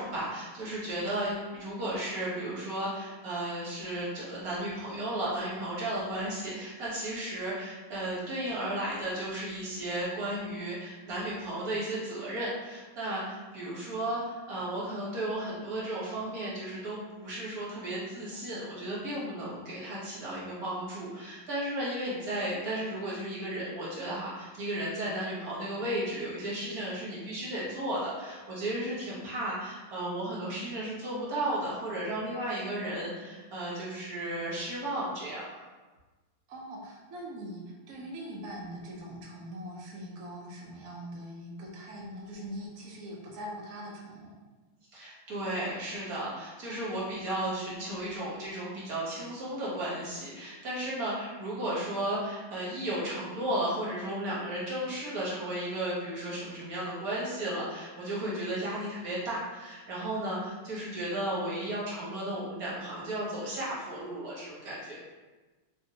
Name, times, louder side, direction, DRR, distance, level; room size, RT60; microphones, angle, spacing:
voice 1, 0.0-35.6 44.9-65.0, right 1 dB, 55° right, -8 dB, 1.2 m, -34 dB
voice 2, 36.5-44.3, equal, 85° right, -3 dB, 0.7 m, -42 dB
3.2 x 2.7 x 2.7 m, 1.3 s
omnidirectional pair, 2.3 m